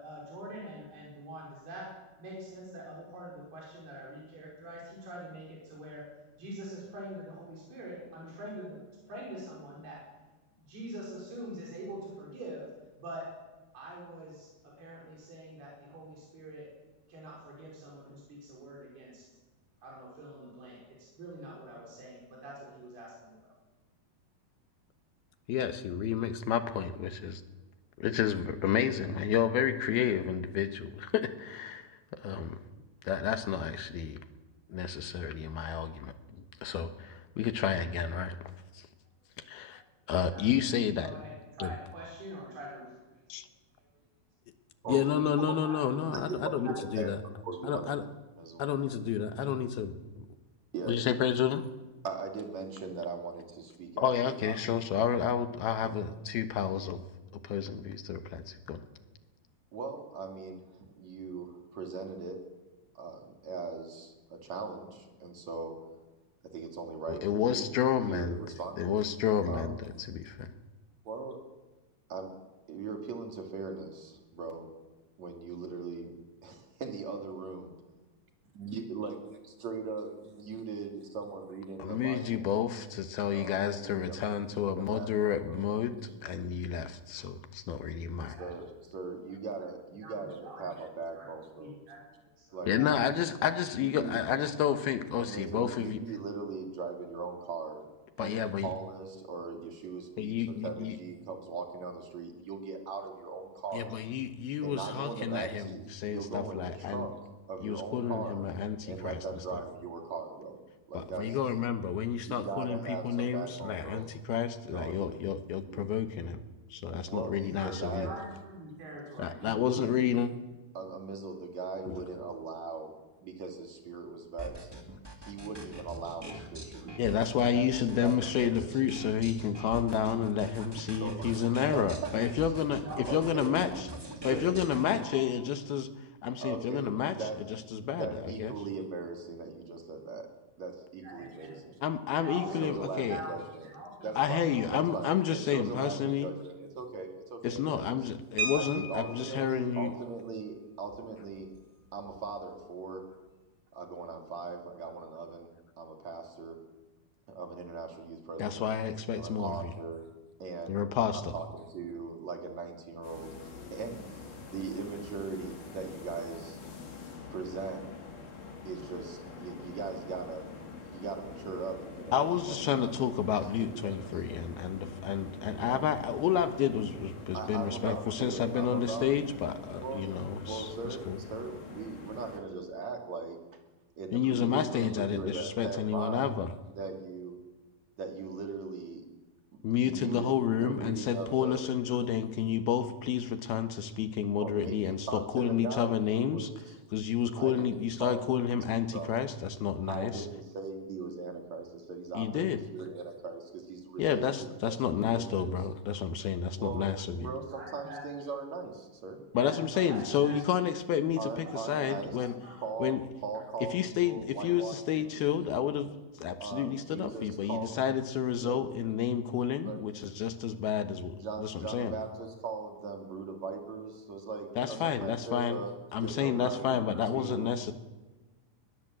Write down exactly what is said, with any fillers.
uh, Jordan and, and Juan, does that make sense, that other part of the question that I recharacterized? He tried to make it to where Jesus is praying to the Holy Spirit. I'm praying to, praying to someone that Jesus assumes is able to forgive, but I was apparently saying that the Holy Spirit cannot forgive someone who speaks a word against, I don't know, fill in the blank. It's really not what I was saying, but that's what he was asking about. Yes, you remixed my point, which is which is amazing. And you're a very creative individual. um, that that's not actually necessarily in my argument. So we could try again, right? Uh, you say that. Try a question or try to. Yeah, no, no, no, no, no, no. I, I don't need to do that. I don't. I don't. I don't need to do that. I don't need to. Yeah. What did you say, Brother Jordan? I, I did mention that I wanted to speak. Oh yeah, okay, sure, sure. I will. I will. I'll have a, two powers of opposing views to reply to. Go on. Well, I mean, you presented it uh, as a challenge, and so I think it's only right. It was straw man. It was straw man, though. To be fair. Well, um, you're appealing to fairness, bro. When you literally in the other room. You like straight up muted someone reading. I muted you both to tell you guys to return to a moderate mode, and you left. So it's not really mine. Sir, sir, you gotta, you gotta have a backbone. Like, yeah, no, I just, I just, you, got, I, I just don't think. Obviously, both of you. You literally driving your own car. But yeah, but tallest, or your shoes. You, you, you comes walking down the street. You'll get out of your own car. Yeah, but you, you was honking at him, saying stuff like. You was calling him an antichrist and stuff. But, but you gotta remember, when you start calling people names like antichrist, like you're you're you're provoking him. So that's not really nice of you. That that wasn't really. A Mizzle, the guy wouldn't allow, because his spirit was vexed. He wouldn't even allow his spirit. Yeah, that's why you should demonstrate the fruit so he can calm down and let him see if he's in error. But if you're gonna if you're gonna match, but if you're gonna match it, it just as. I'm saying, okay, if you're in a match, that, it's just as bad, that's I guess. That's equally embarrassing that you just said that. That's equally embarrassing. I'm, I'm equally, okay, I hear you. I'm, I'm just saying, personally, it's okay. It's okay. It's not, I'm just, it wasn't, I'm just hearing you. Ultimately, ultimately, I'm a father of four, I'm going on five, I got one in the oven, I'm a pastor, I'm an international youth president. That's why I expect more of you. And you're a pastor. I'm talking to like a nineteen-year-old, and the immaturity that you guys present is just, you, you guys gotta, you gotta mature up. I was just trying to talk about Luke twenty-three, and and and, and I've, I, all I've did was, was, was been respectful since I've been on the stage, but uh, you know, it's, well, sir, it's cool. Sir, we, we're not gonna just act like. In using my stage, I didn't disrespect anyone ever. That you, that you literally. Muted the whole room and said, Paulus and Jordan, can you both please return to speaking moderately and stop calling each other names? Because you was calling, you started calling him Antichrist. That's not nice. He was Antichrist. You did. Yeah, that's that's not nice though, bro. That's what I'm saying. That's not nice of you. Bro, sometimes things are nice, sir. But that's what I'm saying. So you can't expect me to pick a side when, when, if you stayed, if you was to stay chilled, I would have absolutely stood up for you. But you decided to result in name calling, which is just as bad as that's what I'm saying. Baptist called them brood of vipers. So it's like that's fine. That's fine. I'm saying that's fine, but that wasn't necessary.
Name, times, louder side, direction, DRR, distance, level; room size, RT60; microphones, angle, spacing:
voice 1, 0.0-1.9 2.2-6.1 6.4-8.8 9.1-10.0 10.6-12.7 13.0-13.3 13.7-16.7 17.1-19.2 19.8-23.4 39.7-39.8 40.3-40.4 40.8-42.9 43.8-43.9 45.6-46.3 46.6-46.7 88.2-88.5 90.0-90.7 91.2-91.3 91.6-92.0 92.4-92.9 117.4-120.2 126.8-126.9 132.8-133.1 133.5-133.8 134.7-135.2 141.0-141.5 142.2-144.9 207.2-208.0 209.3-210.4 212.1-212.6 226.3-227.0, right 1 dB, 80° right, -3 dB, 7.1 m, -45 dB
voice 2, 25.5-27.4 28.0-32.6 33.0-34.2 34.7-36.1 36.6-38.4 38.7-38.9 39.5-39.8 40.1-41.1 41.6-41.7 43.3-43.5 44.9-47.2 47.6-48.0 48.6-50.3 50.9-51.6 54.0-57.0 57.3-58.8 67.1-68.4 68.8-70.5 81.8-85.9 86.2-88.4 92.6-96.0 98.2-98.7 100.2-100.9 103.7-107.1 107.6-109.2 109.5-109.6 110.9-116.4 116.7-118.1 119.2-120.3 121.9-122.0 127.0-133.7 134.2-135.9 136.2-137.2 137.5-138.5 141.8-143.2 144.2-146.3 147.4-149.9 158.4-159.7 160.7-161.3 172.1-181.2 184.1-186.5 189.6-196.5 196.9-200.3 202.1-202.6 204.0-207.3 209.3-212.3 212.8-213.0 213.7-222.0 224.6-225.6 225.9-227.7, left 9 dB, 80° left, 9 dB, 3.1 m, -30 dB
voice 3, 46.1-46.5 46.9-47.1 47.4-48.0 48.4-48.6 50.7-51.0 52.0-54.7 55.8-56.0 59.7-62.4 63.0-65.8 66.5-67.7 68.1-69.0 69.5-69.8 71.1-71.4 72.1-72.3 72.7-74.7 75.2-76.1 76.4-77.7 78.5-82.5 83.3-84.2 84.5-86.2 88.4-88.7 88.9-91.8 92.5-92.8 93.8-94.2 95.2-97.8 98.2-103.9 104.6-107.2 107.5-108.4 108.8-110.6 110.9-111.4 112.2-114.1 114.6-115.2 115.6-115.8 117.1-118.2 119.7-119.9 120.7-122.9 123.2-124.7 125.2-127.2 127.5-127.7 128.0-128.7 131.0-132.2 133.1-133.6 134.0-134.6 136.4-137.4 138.0-140.3 140.6-141.8 142.6-143.7 144.0-148.0 148.6-151.5 151.9-153.0 153.7-155.5 155.8-156.6 157.3-158.7 159.2-160.0 160.4-160.9 161.1-166.6 167.3-167.8 168.7-170.5 170.8-173.1 173.6-174.2 175.5-175.8 177.3-179.1 179.7-180.1 180.4-183.4 184.0-186.3 186.8-187.4 188.0-189.1 189.8-190.3 190.6-191.7 194.3-196.7 197.4-198.2 198.8-199.1 199.9-204.8 205.1-205.6 206.6-209.2 209.6-210.3 211.2-212.2 212.6-215.2 216.4-217.8 218.4-218.6 219.6-219.8 221.2-226.7 227.1-227.6, right 4 dB, 50° right, 3 dB, 3.6 m, -40 dB
sound 1, 124.4-135.0, right 1 dB, 10° right, 1.4 m, -43 dB
sound 2, 148.4-149.5 150.9-151.0 151.4-151.6 151.9-152.2, right 3 dB, 25° right, 2.8 m, -35 dB
sound 3, 163.0-182.4, left 4 dB, 55° left, 4.4 m, -45 dB
21.0 x 19.5 x 7.6 m, 1.2 s
omnidirectional pair, 4.5 m